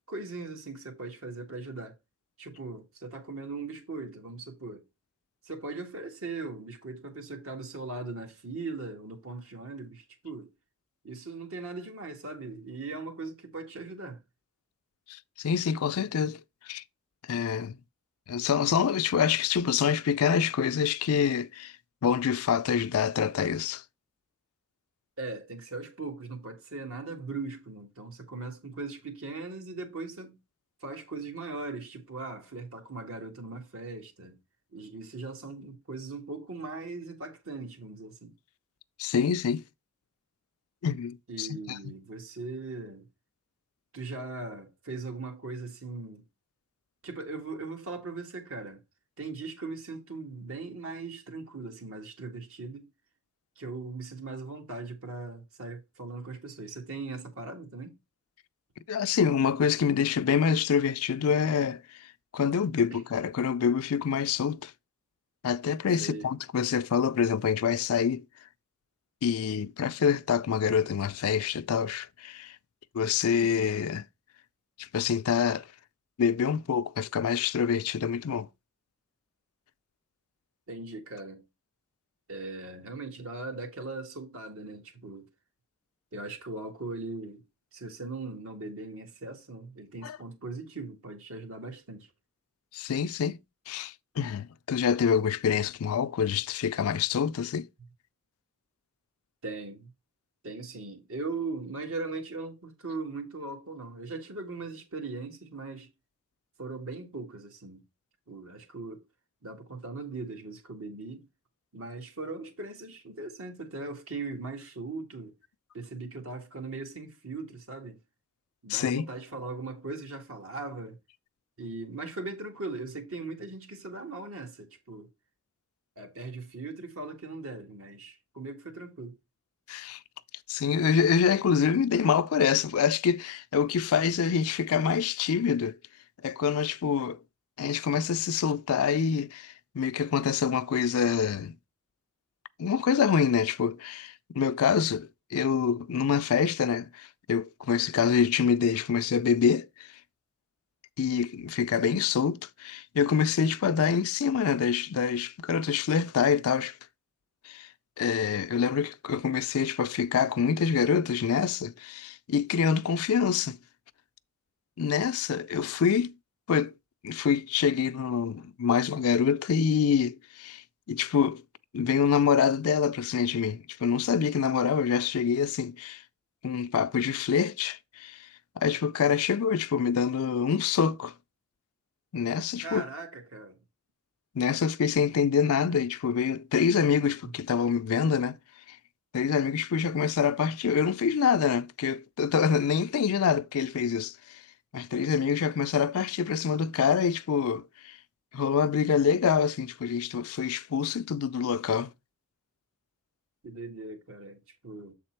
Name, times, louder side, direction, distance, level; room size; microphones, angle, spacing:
voice 1, 0.1-2.0 2.4-4.8 5.4-10.5 11.0-14.2 25.2-30.4 30.8-34.4 34.7-38.3 41.3-43.1 43.9-46.2 47.0-48.8 49.2-52.9 53.6-58.0 62.9-63.0 65.9-66.3 80.7-81.4 82.3-85.3 86.1-87.4 87.7-92.1 99.4-99.9 100.4-105.9 106.6-107.8 108.3-109.0 109.4-111.3 111.7-115.3 115.7-118.0 118.6-121.0 121.6-125.1 126.0-129.2 182.6-183.6 187.2-187.3 203.4-204.9, right 3 dB, 65° right, 1.8 m, -39 dB
voice 2, 15.1-16.4 16.7-16.8 17.3-17.8 18.3-21.7 22.0-23.8 39.0-39.6 40.8-41.9 58.9-61.8 62.3-64.7 65.4-68.2 69.2-72.5 72.9-74.0 74.8-75.6 76.2-78.5 90.0-90.2 92.7-93.4 93.7-97.7 118.7-119.1 129.7-130.0 130.5-135.7 136.2-137.2 137.6-141.5 142.6-149.7 151.0-156.7 157.5-157.7 158.0-163.6 164.8-166.1 166.5-166.7 167.0-170.6 170.9-171.4 171.7-176.0 176.4-178.2 178.6-181.1 182.1-182.8 184.4-188.4 188.7-188.8 189.1-194.1 194.7-198.0 198.3-201.9, left 7 dB, 70° left, 0.4 m, -26 dB
7.3 x 4.3 x 4.4 m
head